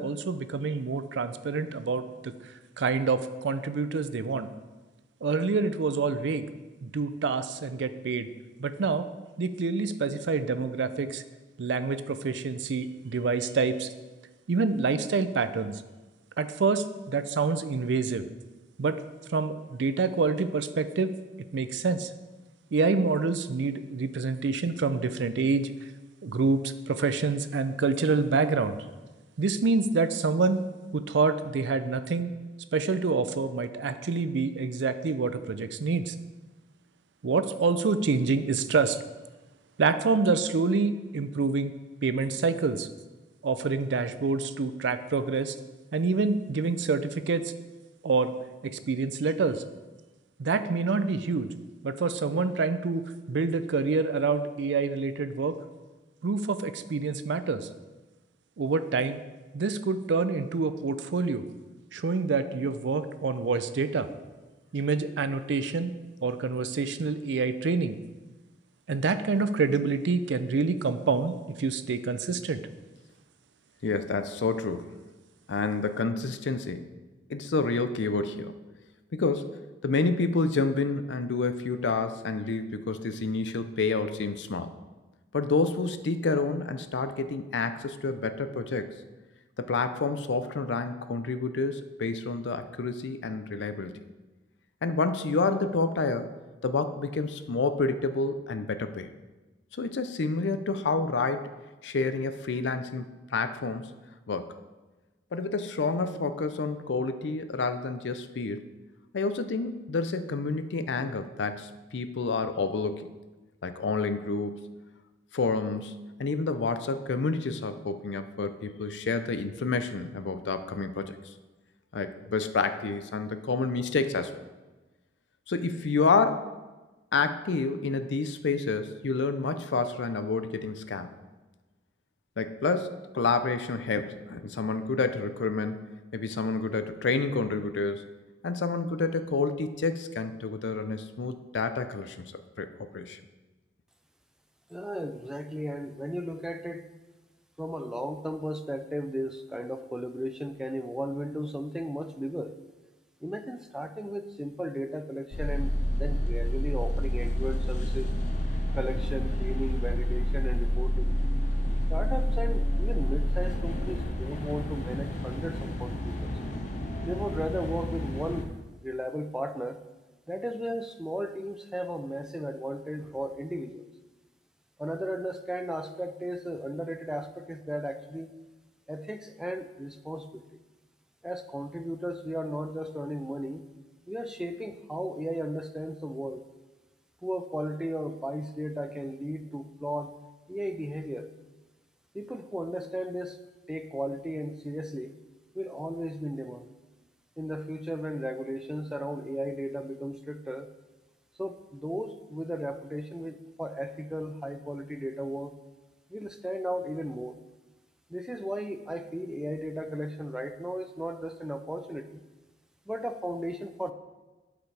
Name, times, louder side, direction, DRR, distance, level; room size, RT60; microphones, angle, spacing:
voice 1, 0.0-2.3 2.8-4.5 5.2-6.4 6.8-8.3 8.6-9.1 9.4-11.2 11.6-13.9 14.5-15.8 16.4-18.3 18.8-19.0 19.3-21.1 21.5-22.1 22.7-25.7 26.2-28.8 29.4-30.6 30.9-32.3 32.7-36.1 37.2-39.0 39.8-41.7 42.0-42.9 43.4-45.5 45.9-47.4 48.0-48.3 48.6-49.6 50.4-51.5 51.8-53.0 53.3-55.5 56.2-57.7 58.6-59.2 59.5-61.5 61.9-64.1 64.7-65.9 66.2-68.0 68.9-72.6, right 4 dB, 85° right, 12 dB, 0.4 m, -27 dB
voice 2, 73.8-74.9 75.5-76.8 77.3-78.5 79.1-79.5 79.8-84.7 85.3-88.9 89.6-93.9 94.8-96.3 96.6-99.1 99.8-101.5 101.8-103.9 104.3-104.5 105.3-108.6 109.1-113.1 113.6-114.7 115.3-121.2 121.9-124.3 125.5-126.5 127.1-131.1 132.4-135.9 136.1-138.0 138.4-143.2, left 4 dB, 85° left, 10 dB, 0.5 m, -29 dB
voice 3, 144.7-146.9 147.6-152.5 153.2-158.1 158.8-161.1 161.9-166.4 167.0-168.5 168.8-169.8 170.3-173.9 174.8-178.3 178.9-180.4 181.2-183.6 184.1-186.4 187.2-190.1 190.5-191.3 192.1-193.4 193.7-195.1 195.5-196.7 197.4-200.7 201.4-205.5 206.1-207.4 208.1-212.2 212.9-213.9, equal, 5° right, 8 dB, 0.3 m, -35 dB
sound 1, 155.3-168.4, equal, 45° left, 0.7 m, -28 dB
11.5 x 4.9 x 3.3 m, 1.2 s
head